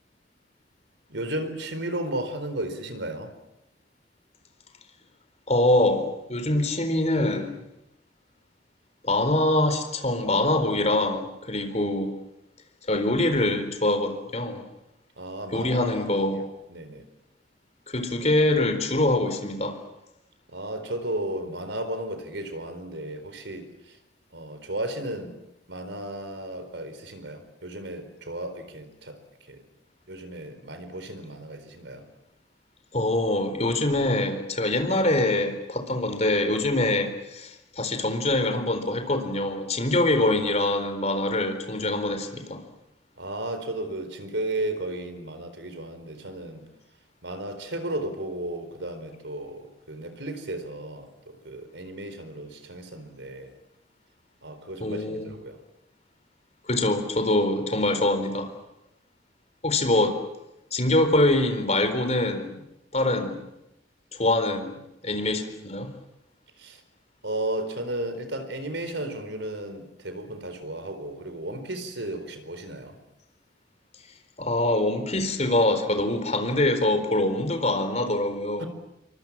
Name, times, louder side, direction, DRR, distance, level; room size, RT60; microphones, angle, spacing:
voice 1, 1.1-3.3 15.2-16.4 16.7-17.0 20.5-24.0 24.3-25.4 25.7-29.6 30.1-32.1 43.2-46.6 47.2-53.5 54.4-55.6 66.6-66.8 67.2-73.0 78.6-78.7, right 1 dB, 80° right, 9 dB, 4.3 m, -34 dB
voice 2, 5.5-7.6 9.0-12.1 12.9-14.7 15.5-16.5 17.9-19.8 32.9-42.6 54.8-55.3 56.7-58.5 59.6-60.2 60.7-62.6 62.9-63.4 64.1-65.9 74.4-78.7, left 1 dB, 35° left, 8 dB, 4.1 m, -24 dB
29.0 x 24.0 x 7.5 m, 0.89 s
head